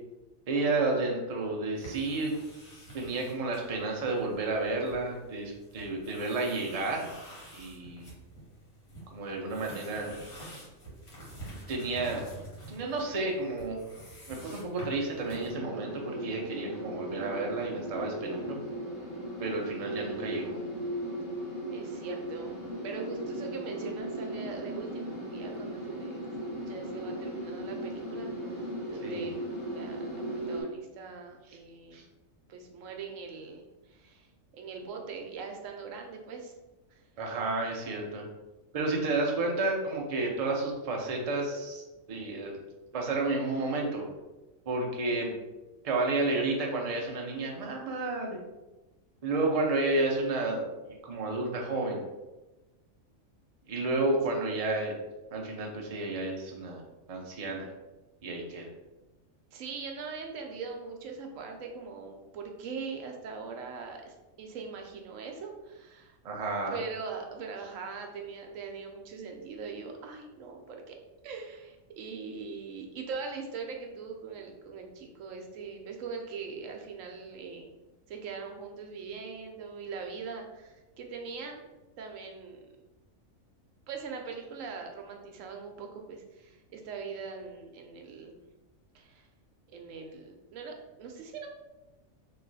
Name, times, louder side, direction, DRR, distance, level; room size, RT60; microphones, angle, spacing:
voice 1, 0.5-2.3 2.9-7.1 7.5-8.1 9.1-10.1 11.7-12.2 12.7-13.8 14.3-18.6 19.4-20.6 29.0-29.3 31.9-32.0 37.2-38.2 38.7-41.8 42.1-42.5 42.9-44.0 44.7-45.3 45.8-48.4 49.2-52.0 53.7-54.9 55.3-56.8 57.1-57.7 58.2-58.7 66.2-66.8, right 2 dB, 45° right, 0 dB, 0.5 m, -31 dB
Pencil - drawing lines, 1.8-15.5, right 1 dB, 80° left, 1.9 m, -48 dB
sound 1, 15.3-30.6, right 1 dB, 60° left, 1.5 m, -37 dB
voice 2, 21.7-26.2 26.7-29.3 29.7-32.0 32.5-34.3 34.5-36.5 36.9-37.1 59.5-66.2 66.7-71.0 71.2-77.7 78.1-81.6 82.0-82.6 83.9-88.4 88.9-89.3 89.7-91.5, right 5 dB, 75° right, 3 dB, 1.0 m, -41 dB
3.0 x 3.0 x 4.0 m, 1.1 s
omnidirectional pair, 1.4 m